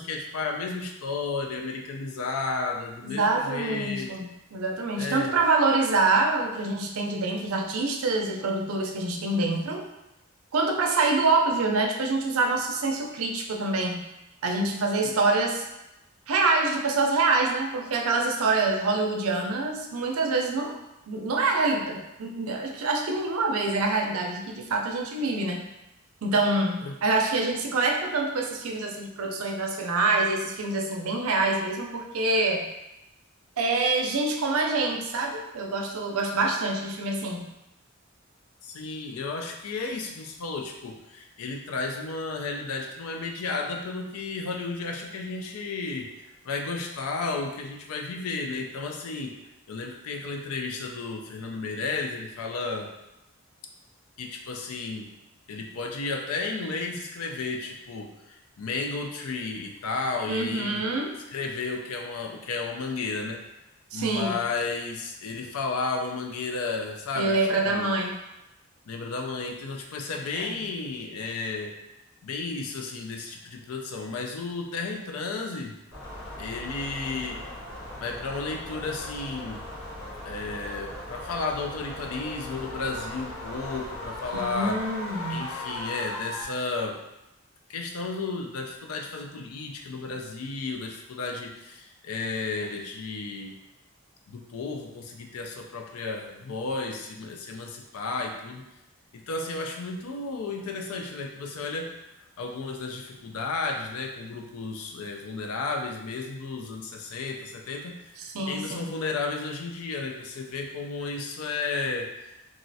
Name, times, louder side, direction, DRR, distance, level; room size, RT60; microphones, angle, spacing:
voice 1, 0.0-4.1 5.0-5.3 15.0-15.1 26.8-26.9 38.6-46.1 46.4-49.3 49.7-52.9 54.2-55.1 55.5-60.8 61.3-63.4 63.9-67.4 67.6-67.9 68.9-71.7 72.2-75.7 76.4-77.4 78.0-79.6 80.2-84.8 85.3-87.0 87.7-93.5 94.3-98.6 99.1-101.9 102.4-108.0 108.2-112.4, left 3 dB, 85° left, 3 dB, 0.4 m, -33 dB
voice 2, 3.0-9.8 10.5-14.1 14.4-15.6 16.3-20.8 21.1-25.6 26.2-32.7 33.6-37.4 60.3-61.1 63.9-64.4 67.2-68.2 70.4-70.6 84.3-85.4 108.3-108.9, right 3 dB, 85° right, 2 dB, 0.5 m, -26 dB
sound 1, 75.9-86.4, left 1 dB, 65° left, 1.0 m, -38 dB
3.0 x 2.4 x 2.6 m, 0.93 s
head